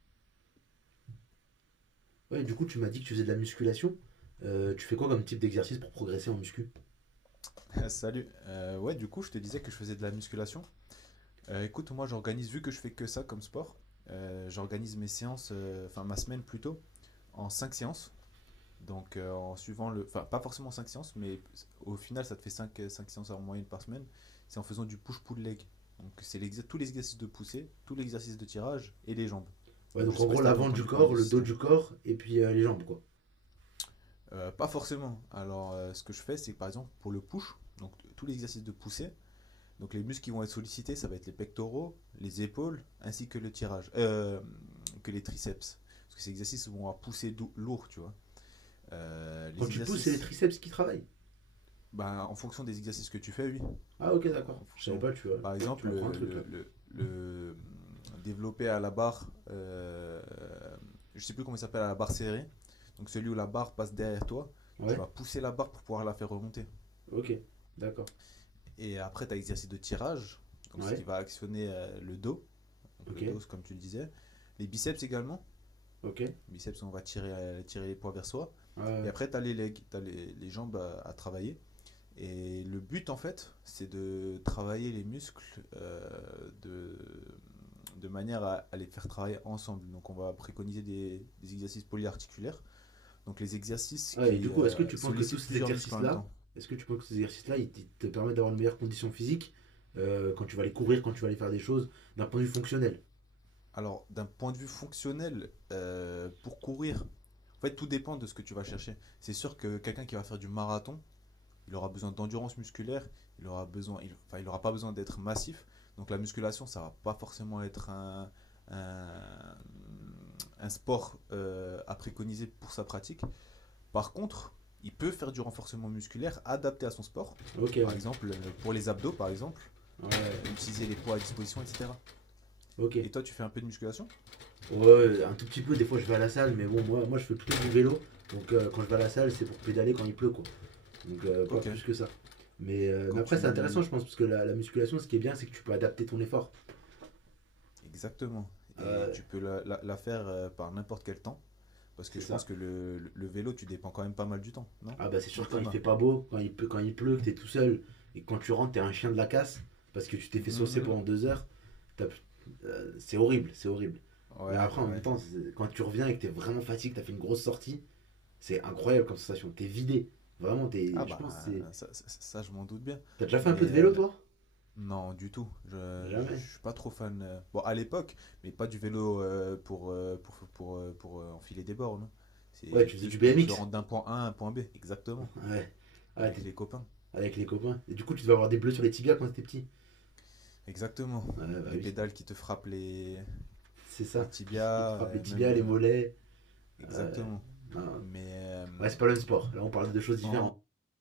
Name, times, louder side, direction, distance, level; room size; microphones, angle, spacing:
voice 1, 2.3-4.0 4.4-6.7 29.9-33.0 49.6-51.0 54.0-56.1 64.8-65.0 67.1-67.4 67.8-68.1 70.8-71.0 73.1-73.4 76.0-76.4 78.8-79.1 94.2-96.2 96.6-99.5 99.9-101.9 102.2-103.0 127.6-128.0 130.0-130.4 132.8-133.1 134.7-138.0 138.3-140.5 141.0-142.1 142.6-146.5 148.8-149.2 152.2-152.4 155.0-157.8 158.1-159.6 159.9-161.4 162.0-162.2 162.6-164.0 164.5-167.8 168.4-170.1 170.4-171.7 173.2-174.1 176.0-176.4 182.7-183.6 185.4-185.7 186.2-186.5 187.1-189.6 191.4-191.9 193.9-194.3 195.0-195.1 195.4-196.1 196.8-197.3 197.7-198.0 198.8-200.5, right 5 dB, 85° right, 0.5 m, -30 dB
voice 2, 7.6-11.1 11.4-13.7 14.1-16.8 17.3-18.1 18.8-25.7 26.0-29.5 30.0-31.5 34.3-39.1 39.8-48.1 48.4-50.3 51.9-53.8 54.2-56.7 56.9-64.5 64.9-66.7 68.2-68.4 68.8-70.4 70.7-72.4 73.1-75.4 76.5-78.5 79.0-81.6 81.9-96.3 103.7-107.1 107.6-111.0 111.7-113.1 113.4-123.7 123.9-124.5 124.8-127.3 127.8-129.7 130.2-132.0 133.0-134.1 141.5-141.8 142.8-143.8 147.8-148.5 148.8-151.4 152.0-155.0 155.3-155.8 160.4-161.0 161.2-161.4 164.3-165.1 170.9-174.0 174.8-182.1 182.6-185.3 186.2-186.9 190.2-193.4 194.1-195.8 196.8-197.4 198.0-199.3 200.2-200.5, left 2 dB, 20° left, 0.4 m, -39 dB
sound 1, 127.4-132.2 133.9-142.5, left 5 dB, 70° left, 0.6 m, -44 dB
3.3 x 2.9 x 4.3 m
head